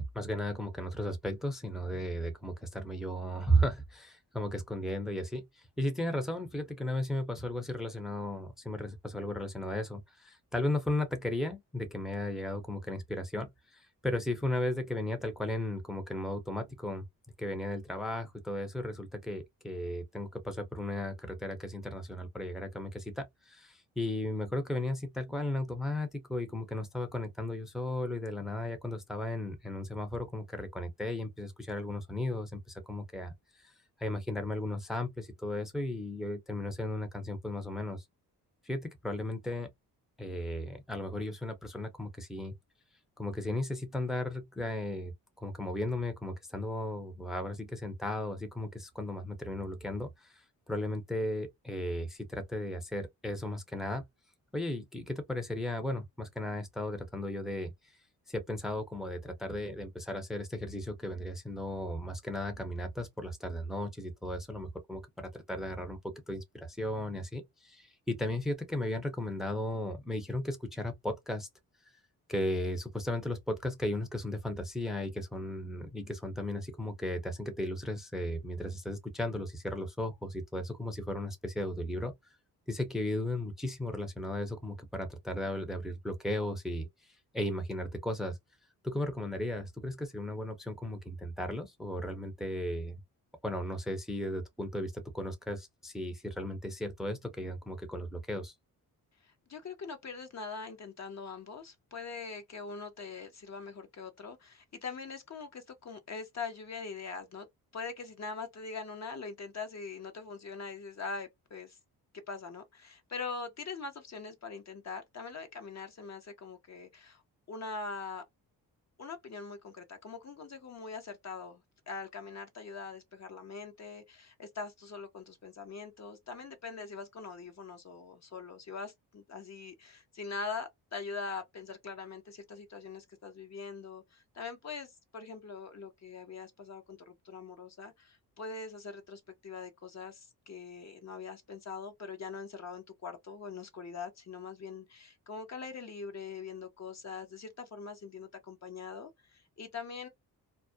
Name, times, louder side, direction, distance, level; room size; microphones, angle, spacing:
voice 1, 0.0-17.0 17.4-33.7 34.0-38.0 38.6-39.7 40.2-42.5 43.2-45.1 45.4-54.0 54.5-57.7 58.3-71.5 72.3-82.1 82.7-88.4 88.8-93.0 93.4-98.5, left 1 dB, ahead, 0.6 m, -35 dB
voice 2, 99.2-107.5 107.7-111.8 112.1-117.2 117.5-118.2 119.0-150.1, left 4 dB, 45° left, 0.7 m, -43 dB
2.3 x 2.0 x 2.6 m
cardioid pair, 85°, 38 cm